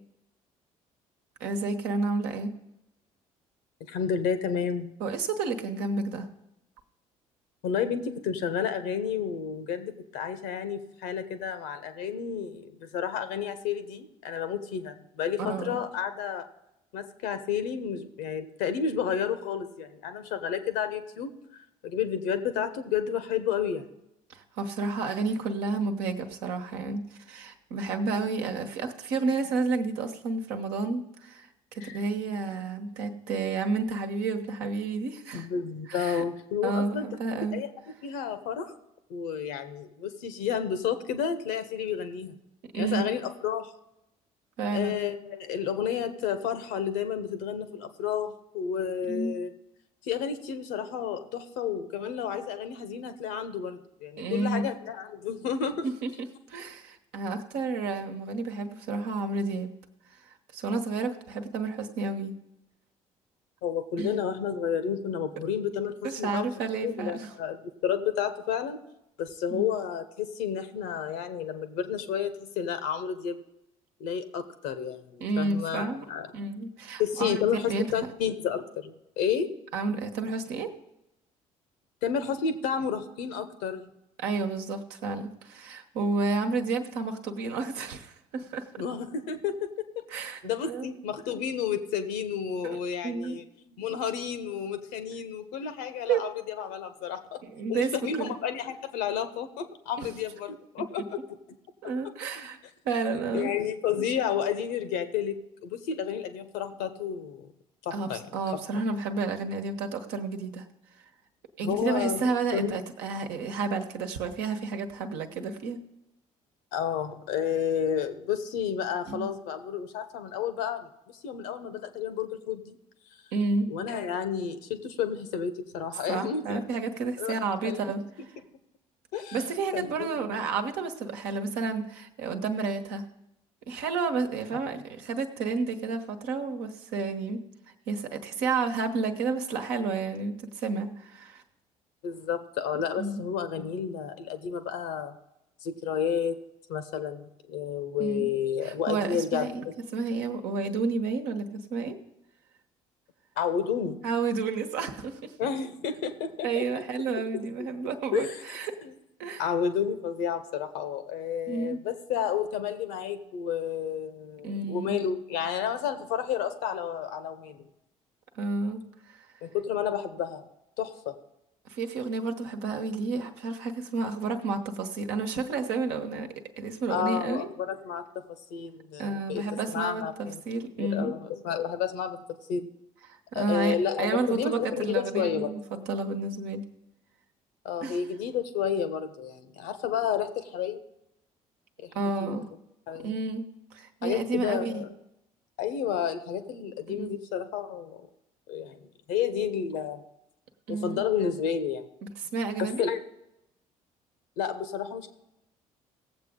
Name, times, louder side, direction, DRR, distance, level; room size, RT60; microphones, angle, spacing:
voice 1, 1.4-2.5 5.0-6.3 15.4-15.8 24.3-35.5 35.9-36.2 36.6-37.6 42.7-43.0 44.6-44.9 49.1-49.3 54.2-54.6 55.8-56.1 56.5-59.7 60.5-62.3 64.0-64.2 66.0-67.3 69.5-69.7 75.2-76.0 76.3-77.9 79.7-80.7 84.2-88.6 90.1-90.9 92.6-92.8 93.0-93.4 96.1-96.2 97.4-98.3 100.0-100.1 101.8-102.6 102.8-103.5 107.9-110.6 111.6-115.8 119.1-119.3 123.3-123.7 126.1-128.0 129.3-133.0 133.7-137.4 137.9-141.4 143.0-143.2 148.0-148.3 148.6-149.7 149.9-152.0 154.0-155.3 156.4-158.7 159.2-159.4 161.5-161.8 164.4-165.0 168.3-168.8 169.1-169.2 171.7-176.3 176.6-177.5 179.0-181.1 183.3-186.6 187.8-188.0 191.9-192.5 193.0-193.4 193.7-194.8 197.0-197.1 200.7-201.0 202.0-202.9, right 4 dB, 65° right, 5 dB, 1.2 m, -31 dB
voice 2, 3.9-4.9 7.6-16.5 16.9-21.3 21.8-23.9 31.8-32.0 35.3-37.1 37.5-38.7 39.1-42.3 42.7-43.7 44.7-49.5 50.0-55.9 63.6-66.5 66.7-68.8 69.2-73.4 74.0-76.3 77.0-79.5 82.0-83.9 88.8-90.0 90.4-97.4 97.7-101.2 102.4-102.5 103.3-105.4 105.6-107.5 107.8-108.6 111.6-112.8 116.7-122.8 123.7-126.7 127.2-127.4 127.6-127.9 129.1-129.4 129.7-130.4 142.0-145.2 145.6-146.4 146.7-149.7 153.4-154.0 155.4-156.6 158.1-158.4 158.8-158.9 159.4-167.7 169.4-170.5 170.8-171.2 176.9-178.2 178.5-179.4 179.7-180.4 180.8-182.2 182.5-182.7 183.3-185.5 187.6-190.8 191.8-191.9 192.2-192.4 192.9-193.1 194.0-194.9 195.6-198.0 198.5-198.8 199.1-200.0 200.7-201.9 202.6-203.0 204.4-205.1, left 8 dB, 65° left, 11 dB, 1.0 m, -31 dB
17.5 x 7.7 x 3.8 m, 0.86 s
figure-of-eight pair, 50°, 18 cm